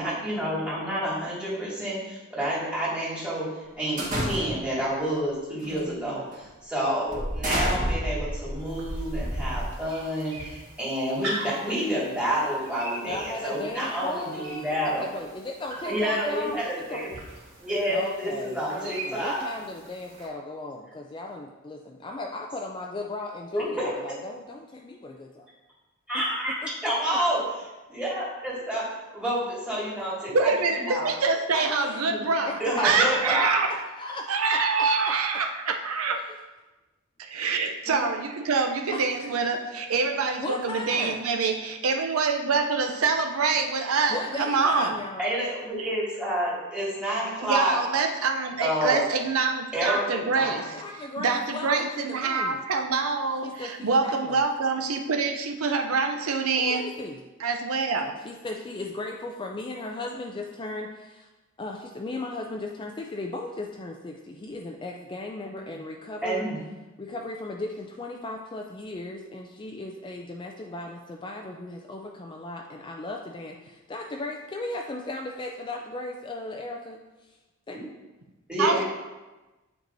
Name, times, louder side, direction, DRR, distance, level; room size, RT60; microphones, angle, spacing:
voice 1, 0.0-3.5 3.8-15.0 15.9-17.1 17.6-19.4 23.5-23.6 26.1-26.6 26.8-27.4 27.9-28.8 29.1-31.1 32.0-32.3 32.6-33.5 37.9-38.0 45.2-47.8 48.6-49.0 49.7-50.6 66.2-66.6 78.5-78.8, right 1 dB, 5° right, -8 dB, 2.0 m, -29 dB
sound 1, 4.0-4.8 5.6-5.9 6.3-6.4 7.1-10.0, equal, 35° right, 1.6 m, -29 dB
voice 2, 5.7-6.2 13.0-17.1 17.9-25.5 26.1-27.2 31.5-32.0 32.5-35.2 36.1-36.2 38.9-39.0 40.4-41.2 44.1-45.3 50.7-52.6 53.4-54.4 56.6-57.2 58.2-61.3 61.6-66.5 67.0-77.4 77.7-77.9, left 2 dB, 20° left, 1 dB, 0.3 m, -36 dB
sound 2, 8.7-20.3, right 1 dB, 60° right, 1.6 m, -41 dB
voice 3, 30.3-33.7 34.3-36.2 37.2-44.9 45.8-45.9 47.4-50.8 51.2-56.8 57.4-58.2 78.6-78.8, right 4 dB, 75° right, 5 dB, 0.5 m, -25 dB
9.0 x 4.6 x 2.6 m, 1.1 s
head